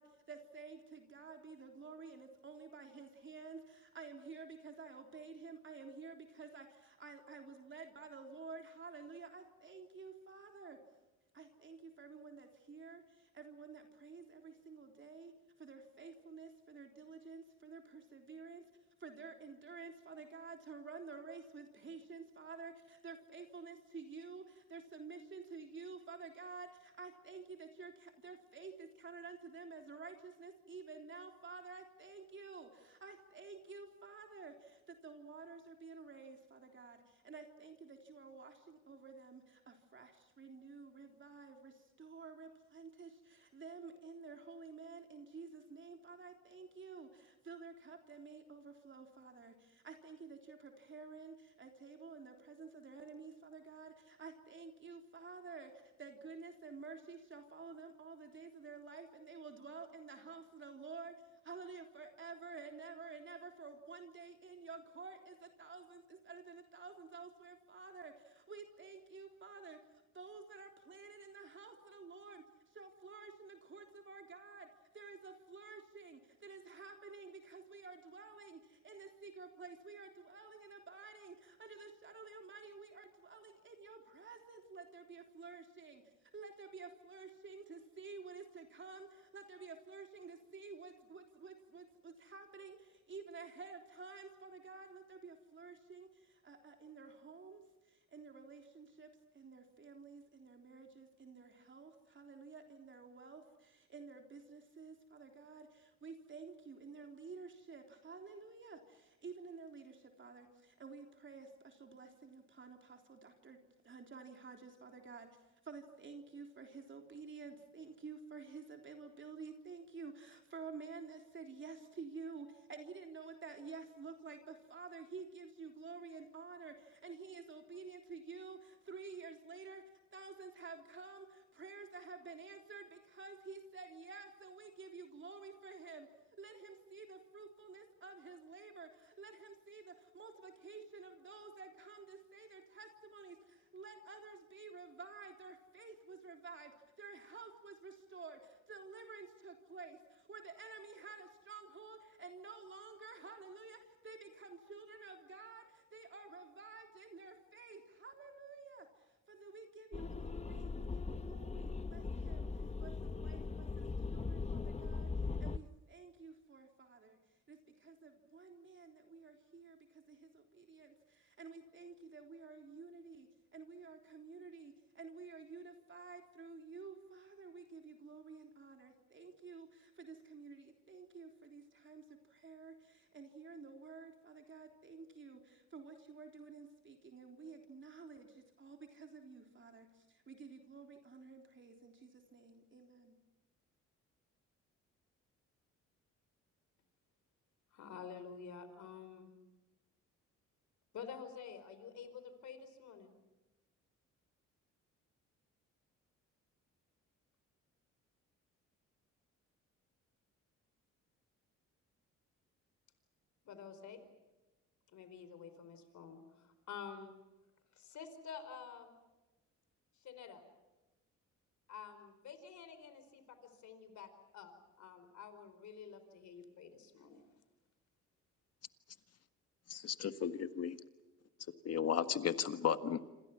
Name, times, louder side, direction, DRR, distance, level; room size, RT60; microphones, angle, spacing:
voice 1, 0.0-10.8 11.3-18.7 19.0-69.8 70.1-72.4 72.7-74.7 74.9-113.6 113.8-115.3 115.6-136.1 136.4-167.2 167.5-193.2, right 4 dB, 40° right, 4 dB, 3.5 m, -52 dB
sound 1, 159.9-165.6, left 4 dB, 20° left, 0.9 m, -40 dB
voice 2, 197.7-199.3 200.9-203.1 213.4-214.0 214.9-217.1 217.8-218.9 220.0-220.4 221.7-227.2, left 7 dB, 70° left, 10 dB, 4.6 m, -50 dB
voice 3, 229.7-230.8 231.7-233.0, left 8 dB, 55° left, 10 dB, 1.7 m, -34 dB
27.5 x 27.5 x 6.0 m, 1.1 s
cardioid pair, 90°, 30 cm